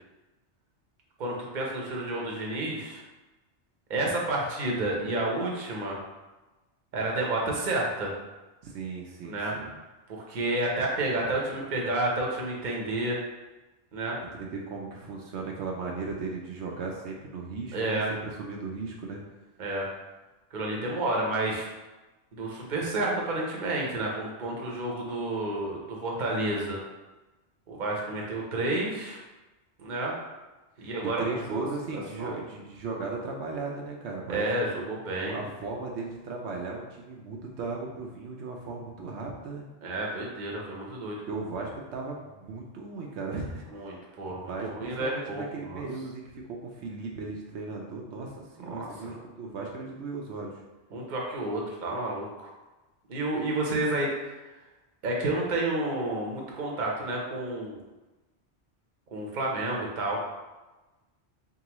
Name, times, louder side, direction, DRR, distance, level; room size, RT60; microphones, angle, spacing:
voice 1, 1.2-3.0 3.9-6.0 6.9-8.1 9.2-9.5 10.1-13.2 13.9-14.2 17.7-18.1 19.6-19.9 20.5-21.7 22.3-26.8 27.7-29.2 29.8-30.1 30.8-31.2 31.5-31.6 31.9-32.3 34.3-35.4 39.8-41.2 43.7-45.8 48.7-49.1 50.9-52.5 53.1-54.4 55.0-57.8 59.1-60.2, right 2 dB, 45° right, -2 dB, 0.9 m, -30 dB
voice 2, 8.6-9.7 14.3-19.2 30.8-30.9 31.2-34.5 34.8-34.9 35.2-39.7 41.3-43.9 44.3-50.6, right 4 dB, 80° right, -1 dB, 0.9 m, -36 dB
3.8 x 3.6 x 3.0 m, 1.1 s
omnidirectional pair, 1.2 m